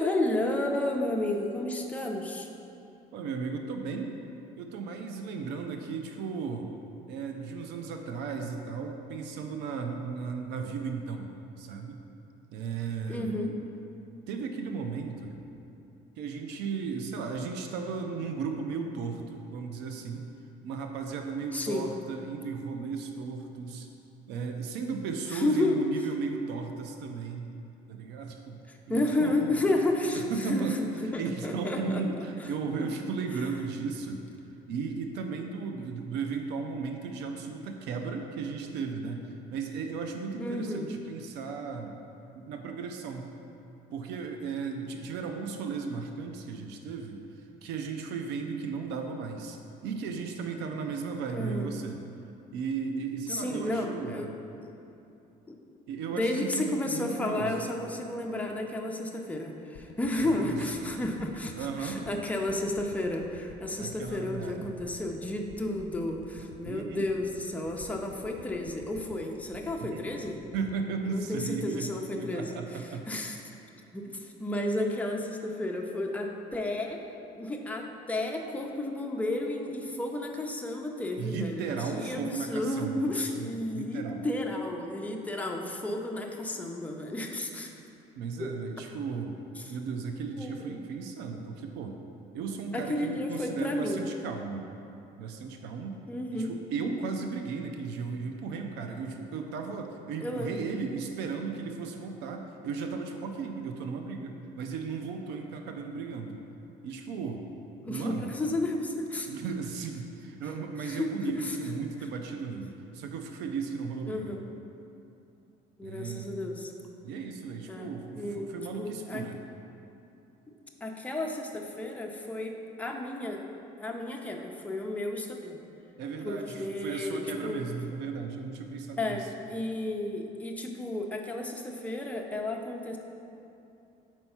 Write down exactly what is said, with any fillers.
Hello, meu amigo, como estamos? Pô, meu amigo, eu tô bem. Eu tô mais lembrando aqui, tipo, é, de uns anos atrás e tal, pensando na, na, na vida então, sabe? É, Uhum. teve aquele momento que a gente, sei lá, a gente estava num grupo meio torto, vamos dizer assim, uma rapaziada meio torta, Sim. indo em rolês tortos, é, sendo pessoas em um nível meio tortas também, tá ligado? Então, então eu, eu fico lembrando disso e, e também do, do eventual momento de absoluta quebra que a gente teve, né? Mas é, eu acho muito interessante Uhum. pensar na progressão, porque é, t- tiveram alguns rolês marcantes que a gente teve que a gente foi vendo que não dava mais e que a gente também estava na mesma vibe, eu e você. Uhum. E, e, e, sei lá, eu Sim, não. acho, eu- eu acho que desde que você tem, começou a tem falar, eu coisa. só consigo lembrar daquela sexta-feira. Aham. Aquela sexta-feira. A Aquela. sexta-feira onde aconteceu de tudo. E, Meu e- Deus do céu, só não foi treze. Ou foi? Será que ela foi treze? eu não Não tenho certeza se ela foi sei. treze. Mas aquela sexta-feira foi até. Até corpo de bombeiro e, e fogo na caçamba teve, velho. Literal Que fogo na caçamba, absurdo! meu amigo. Literal. Literal, literal, fogo na caçamba, velho. Mas é, é tipo, meu Deus, aquele dia foi, foi insano, porque, pô, eu sou um cara que Aquele eu me dia foi considero pra bastante mim. calmo, bastante calmo, e, tipo, Uhum. eu quase briguei naquele dia, eu, eu empurrei o cara, eu, tipo, eu tava, eu Eu empurrei lembro. ele esperando que ele fosse voltar, eu já tava tipo, ok, eu tô numa briga, mas ele não voltou, então eu acabei não brigando. E, tipo, mano, Graças a Deus. assim, eu- mas eu poderia ter muito ter batido nele, só que eu fico feliz que não rolou briga. Uhum. Graças a Deus. E é isso, né? Tipo, Ah, foi, e, foi tipo, maluquice pura. a- aquela sexta-feira foi a minha, a minha quebra, foi o meu estopim. É verdade, foi a sua Porque, quebra mesmo, é tipo, verdade, eu não tinha pensado nisso. é, e, e tipo, aquela sexta-feira ela aconteceu.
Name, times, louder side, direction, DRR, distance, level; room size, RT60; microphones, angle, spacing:
voice 1, 0.0-2.5 13.1-13.6 21.5-21.9 25.3-25.8 28.7-30.9 31.1-32.0 32.8-32.9 33.3-33.4 40.4-40.9 51.3-51.7 53.3-54.3 54.6-54.7 55.5-55.6 56.1-70.4 71.1-73.4 73.9-77.0 77.4-87.7 89.5-89.8 90.3-90.8 92.7-94.0 96.1-96.5 100.2-100.6 107.8-109.3 110.8-111.7 114.1-114.4 115.8-116.7 117.7-119.2 120.8-123.5 123.8-125.6 126.2-127.6 129.0-133.0, left 1 dB, 10° left, 1 dB, 0.6 m, -32 dB
voice 2, 3.1-4.2 4.6-6.7 7.1-11.3 11.6-12.0 12.5-13.3 14.3-15.3 16.2-20.3 20.6-23.9 24.3-27.5 27.9-28.6 28.9-29.7 30.1-30.8 31.2-34.2 34.7-42.0 42.4-43.3 43.9-52.0 52.5-54.3 55.9-57.5 60.4-60.9 61.5-62.0 63.8-64.7 66.7-67.0 69.9-70.0 70.5-73.1 81.2-83.1 83.4-83.5 83.7-84.2 88.2-89.3 89.7-92.0 92.3-94.6 95.2-96.0 96.3-106.4 106.8-107.5 107.9-108.3 109.3-114.3 115.8-116.3 117.0-119.4 126.0-129.2, right 5 dB, 85° right, 4 dB, 0.5 m, -35 dB
sound 1, 59.7-72.1 72.5-72.6, left 5 dB, 80° left, 0.4 m, -50 dB
4.5 x 4.3 x 5.6 m, 2.7 s
cardioid pair, 110°, 17 cm